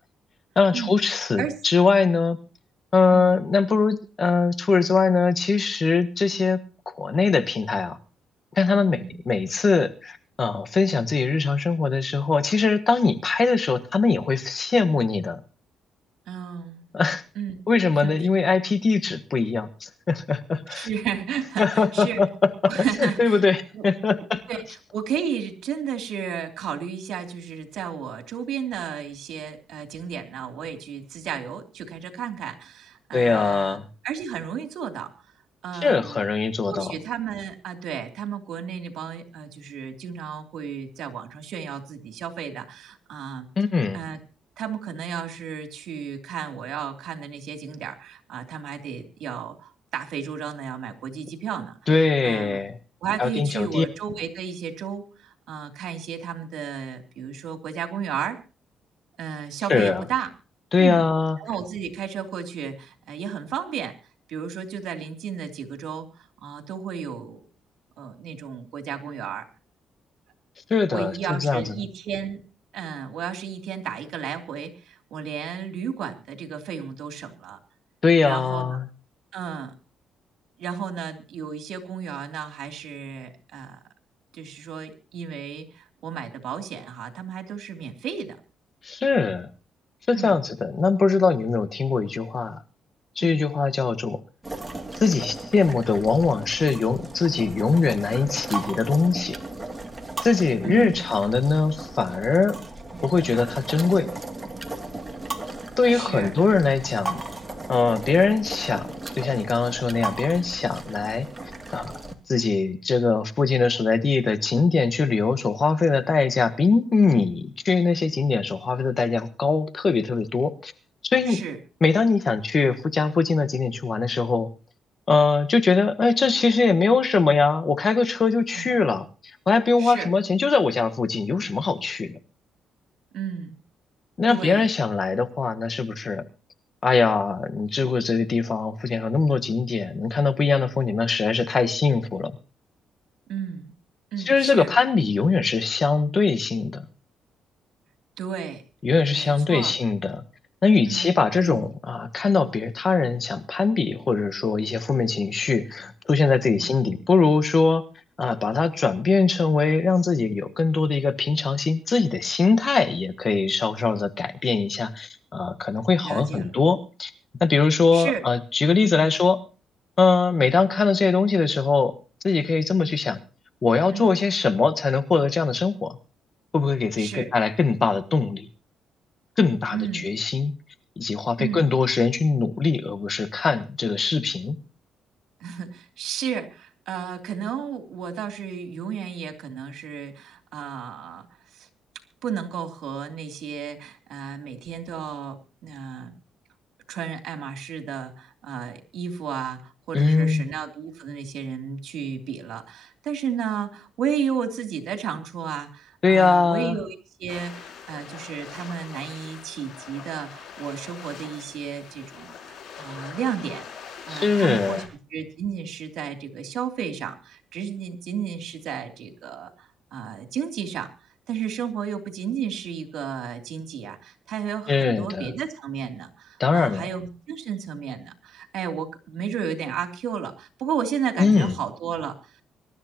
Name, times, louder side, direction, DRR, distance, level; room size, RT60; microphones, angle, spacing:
voice 1, 0.5-2.4 2.9-6.6 6.9-8.0 8.5-15.4 16.9-17.2 17.7-20.9 21.6-22.3 22.6-24.4 33.1-33.9 35.8-36.9 43.6-44.0 51.9-52.8 53.2-53.8 59.7-60.0 60.7-61.4 70.7-71.6 78.0-78.8 88.8-89.5 90.1-92.6 93.2-94.2 95.0-99.4 100.2-102.6 103.0-104.1 105.8-107.2 107.7-111.3 111.7-111.9 112.3-120.7 121.0-121.4 121.8-124.5 125.1-129.1 129.5-132.2 134.2-136.2 136.8-142.4 144.2-146.8 148.8-150.2 150.6-157.8 158.2-167.1 167.4-169.4 170.0-171.9 172.2-173.2 173.6-176.0 176.5-178.5 179.4-180.5 181.0-184.6 199.9-200.4 206.0-206.8 214.1-214.8 224.7-225.3 226.4-226.9 231.2-231.5, left 4 dB, 40° left, 10 dB, 1.4 m, -22 dB
voice 2, 16.3-16.8 17.3-17.6 18.0-18.1 20.7-22.2 22.7-23.4 23.7-23.8 24.2-24.6 24.9-33.8 34.0-35.1 35.6-36.2 36.7-43.5 43.9-44.2 44.6-51.9 52.2-52.6 53.0-58.4 59.2-60.3 60.8-61.0 61.4-63.9 64.3-66.1 66.4-67.5 68.0-69.5 70.9-72.4 72.7-77.6 78.2-78.8 79.3-79.7 80.6-83.8 84.3-88.4 90.1-90.4 93.2-93.4 100.6-101.0 105.9-106.3 121.3-121.6 128.6-128.7 129.8-130.1 133.1-133.6 134.3-134.7 143.3-143.7 144.1-144.7 148.2-148.6 149.1-149.7 150.9-151.6 156.5-156.7 166.0-166.5 167.9-168.2 173.9-174.1 177.0-177.3 179.7-180.0 181.4-181.7 185.4-191.3 191.5-191.7 192.2-196.1 196.9-206.9 207.2-213.6 214.1-214.8 215.1-220.9 221.3-232.4, right 8 dB, 80° right, 3 dB, 2.9 m, -32 dB
sound 1, 94.4-112.1, right 2 dB, 15° right, 2.6 m, -36 dB
sound 2, 207.3-214.9, left 7 dB, 70° left, 6.2 m, -42 dB
25.0 x 13.0 x 3.0 m, 0.35 s
cardioid pair, 90°, 0 cm